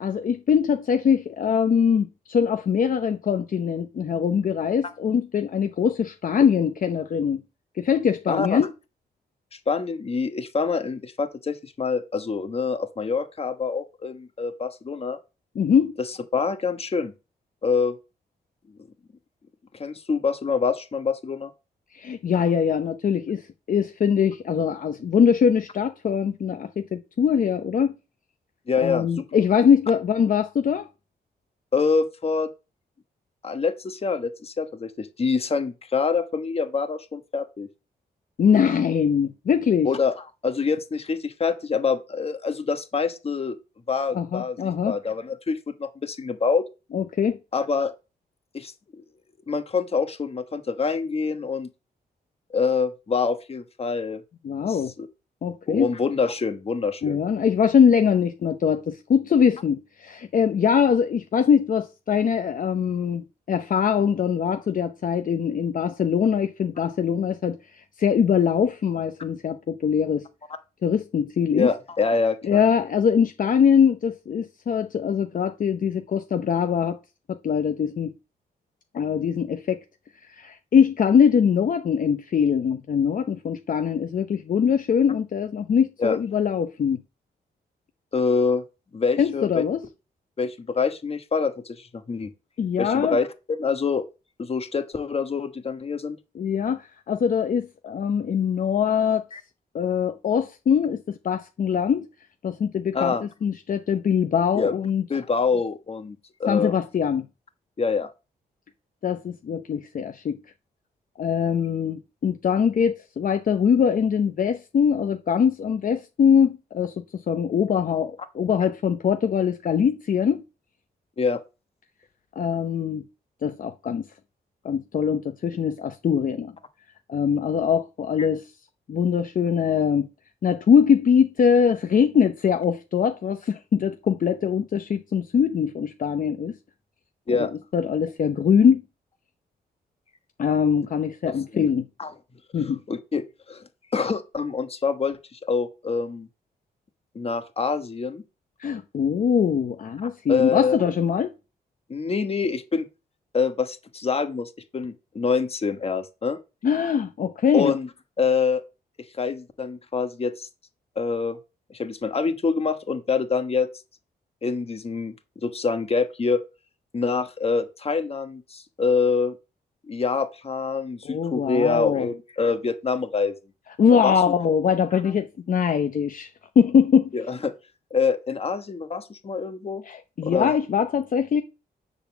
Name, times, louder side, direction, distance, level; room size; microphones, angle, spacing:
voice 1, 0.0-7.4 7.8-8.7 15.6-15.9 21.9-27.9 28.8-30.9 38.4-39.9 44.1-45.0 46.9-47.4 54.4-54.9 55.4-55.9 57.0-70.3 70.8-71.7 72.4-77.0 77.3-78.1 78.9-79.8 80.3-87.0 89.2-89.8 92.6-93.2 96.3-99.2 99.7-102.1 102.4-105.0 106.5-107.2 109.0-110.4 111.2-116.9 117.3-120.4 122.4-123.0 123.4-124.1 124.6-126.5 127.1-128.4 128.9-130.1 130.4-136.5 137.3-138.8 140.4-141.9 142.5-142.8 148.6-151.3 156.6-157.8 171.0-172.1 173.8-176.3 176.6-177.1 179.9-181.4, left 7 dB, 55° left, 0.7 m, -22 dB
voice 2, 8.3-8.6 9.7-15.2 16.3-17.1 17.6-18.0 19.8-21.5 28.7-29.3 31.7-32.5 33.4-37.7 39.8-40.1 40.4-43.6 43.9-44.6 44.9-46.7 47.5-47.9 48.5-49.0 49.5-51.7 52.5-54.2 54.6-55.1 55.7-57.2 71.5-72.6 86.0-86.2 88.1-88.6 88.9-89.6 90.4-92.3 92.8-94.0 94.4-96.2 99.3-99.4 102.9-103.2 104.5-104.7 105.1-106.7 107.8-108.1 121.2-121.4 128.2-128.3 137.3-137.5 141.3-141.7 142.0-142.1 142.6-143.6 143.9-146.3 147.1-148.2 150.3-150.8 151.9-152.9 153.3-156.4 157.5-157.9 158.2-158.6 159.2-160.5 161.0-161.4 161.7-163.7 164.4-165.1 165.4-166.4 166.9-169.4 169.9-173.4 173.9-174.3 177.1-177.5 177.9-179.8 180.2-180.5, left 5 dB, 35° left, 1.2 m, -25 dB
10.5 x 4.1 x 7.1 m
wide cardioid pair, 120°, 17 cm